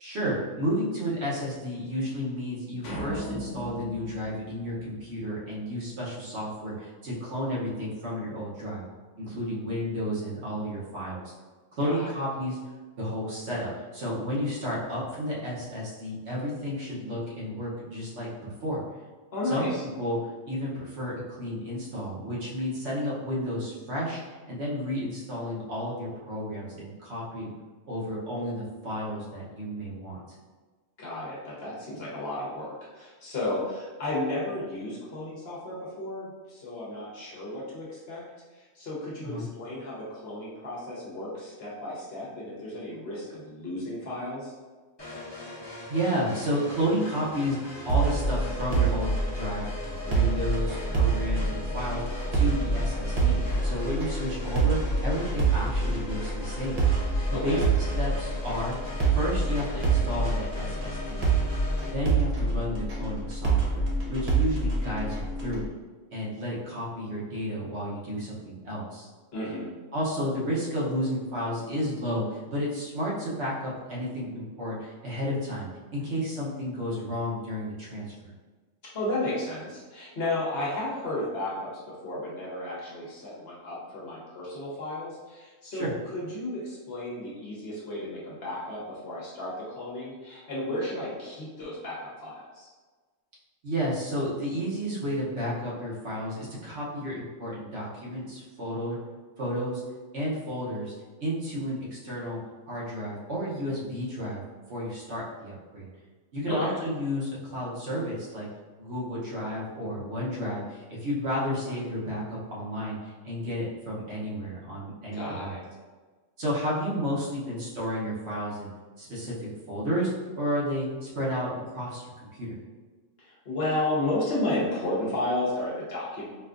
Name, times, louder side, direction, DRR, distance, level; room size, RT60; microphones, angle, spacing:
voice 1, 0.0-8.8 9.2-11.3 11.7-12.6 13.0-18.8 19.4-19.7 20.0-27.5 27.9-30.2 39.2-39.5 45.9-52.0 52.3-56.8 57.3-57.6 58.0-58.7 59.1-61.2 61.9-65.6 66.1-69.1 69.9-78.3 85.7-85.9 93.6-99.0 99.4-99.8 100.1-100.9 101.2-102.4 102.7-104.4 104.7-105.9 106.3-108.5 108.8-115.5 116.4-118.7 119.0-122.6, equal, 65° right, -6 dB, 1.2 m, -32 dB
sound 1, 2.8-5.4, equal, 75° left, 1.1 m, -38 dB
voice 2, 19.3-19.8 31.0-38.2 38.7-44.5 57.3-57.6 69.3-69.7 78.9-81.7 82.0-92.7 106.5-106.8 115.1-115.7 123.2-126.3, left 1 dB, 55° left, -6 dB, 1.2 m, -33 dB
sound 2, 45.0-61.9, left 2 dB, 25° left, 0.8 m, -40 dB
sound 3, 47.9-65.6, right 4 dB, 40° right, 0.6 m, -26 dB
4.4 x 2.3 x 2.5 m, 1.3 s
omnidirectional pair, 1.3 m